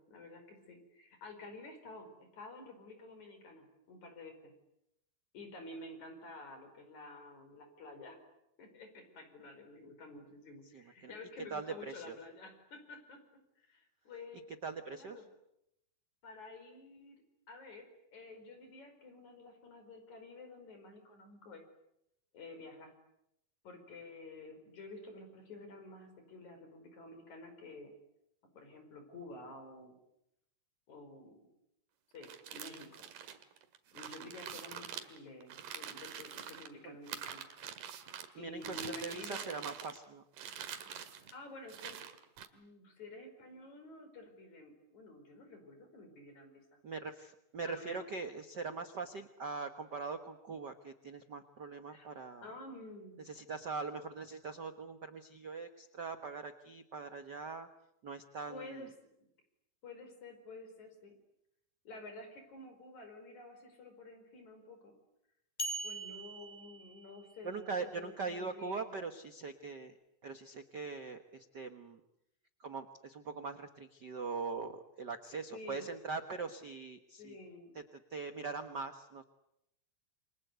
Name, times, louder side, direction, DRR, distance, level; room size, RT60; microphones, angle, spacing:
voice 1, 0.0-4.3 5.3-8.2 8.6-13.2 13.6-14.4 14.9-15.2 16.2-21.6 22.3-22.9 23.6-27.9 28.5-29.9 30.9-31.5 32.1-33.1 33.9-37.9 38.4-39.4 41.3-42.0 42.5-46.6 47.6-48.0 51.9-52.1 52.4-53.2 58.5-58.9 59.2-59.3 59.8-61.1 61.8-64.9 65.8-69.0 75.5-75.9 77.2-77.7, left 2 dB, 60° left, 6 dB, 6.3 m, -51 dB
voice 2, 10.7-11.1 11.5-12.2 14.6-15.2 34.2-34.3 36.8-37.0 38.3-40.2 46.8-52.5 53.3-57.7 58.0-58.9 67.4-69.9 70.2-72.0 72.6-77.4 77.7-77.8 78.1-79.2, right 4 dB, 55° right, 8 dB, 1.2 m, -42 dB
sound 1, 32.2-36.7 37.1-38.3 38.6-40.1 40.3-41.3 41.7-42.5, right 9 dB, 85° right, 3.3 m, -45 dB
sound 2, 65.6-67.4, right 2 dB, 15° left, 2.9 m, -41 dB
28.5 x 25.5 x 8.1 m, 0.82 s
omnidirectional pair, 3.7 m